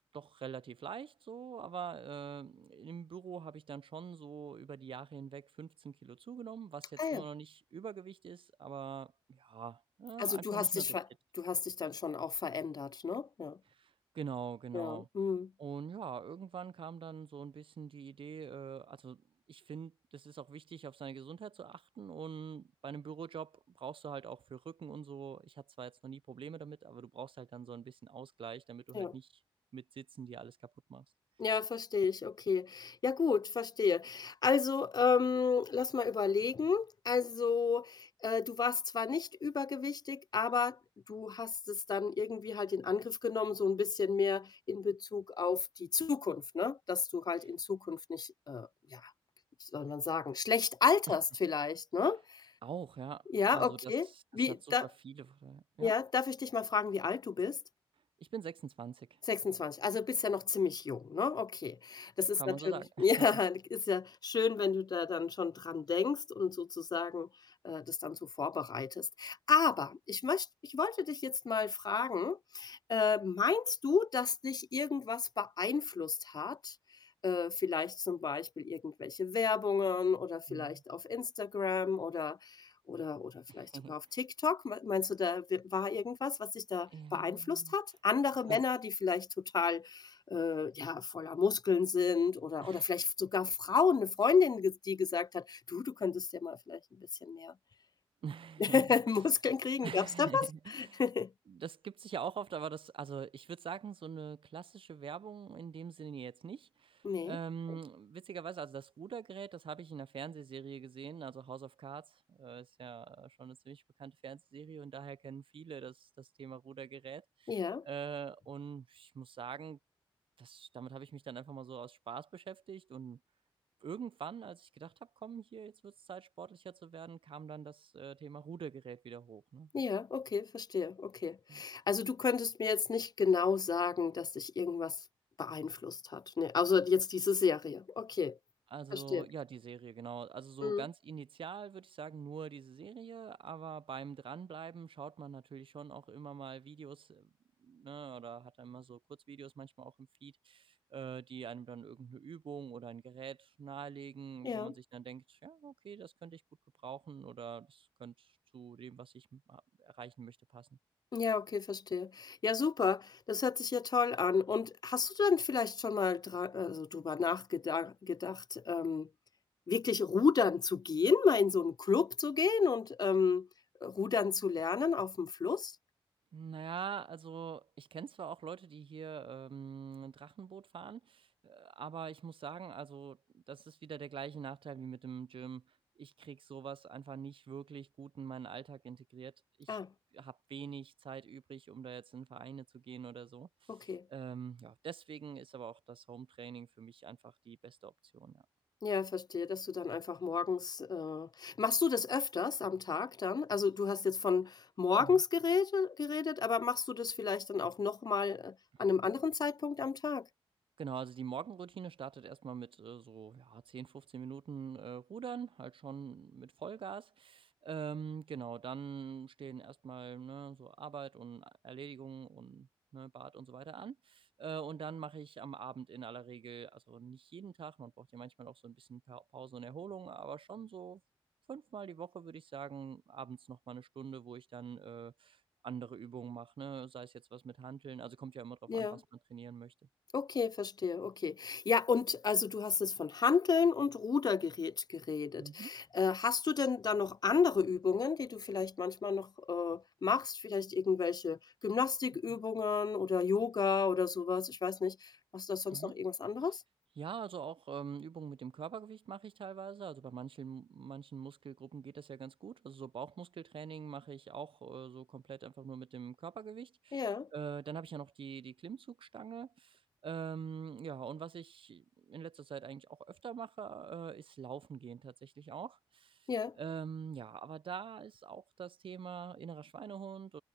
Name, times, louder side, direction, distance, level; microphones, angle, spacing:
voice 1, 0.1-11.0 13.7-15.1 15.6-19.2 19.5-29.3 29.7-31.0 51.1-51.2 52.6-53.2 53.5-55.9 58.3-59.2 62.4-63.1 80.5-80.8 83.5-84.2 86.9-87.7 88.5-88.6 92.6-92.9 98.2-98.9 99.8-101.0 101.5-117.6 117.8-119.8 120.4-123.2 123.8-129.7 131.5-131.6 138.7-147.3 147.6-149.0 149.3-149.9 150.2-156.4 156.8-160.7 176.3-185.6 186.0-189.3 189.6-189.8 190.1-198.4 205.0-205.2 210.8-222.7 222.9-231.0 231.5-239.0 239.3-239.7 245.4-245.7 252.3-252.4 255.7-255.9 257.0-276.3 276.6-280.4, right 7 dB, 65° right, 0.5 m, -45 dB
voice 2, 10.2-11.0 11.3-13.6 14.7-15.5 28.9-29.1 31.4-40.8 41.1-49.1 49.6-52.5 53.3-54.1 54.4-54.8 55.8-57.6 59.3-67.3 67.6-76.7 77.2-97.5 98.6-101.3 107.0-107.4 117.5-117.8 129.7-135.0 135.4-138.4 138.9-139.3 140.6-140.8 154.4-154.7 161.1-169.1 169.7-173.5 173.8-175.7 189.7-189.9 193.7-194.0 198.8-210.3 238.7-239.0 240.1-256.6 266.9-267.3 276.3-276.5, left 5 dB, 45° left, 0.4 m, -32 dB
cardioid pair, 55°, 10 cm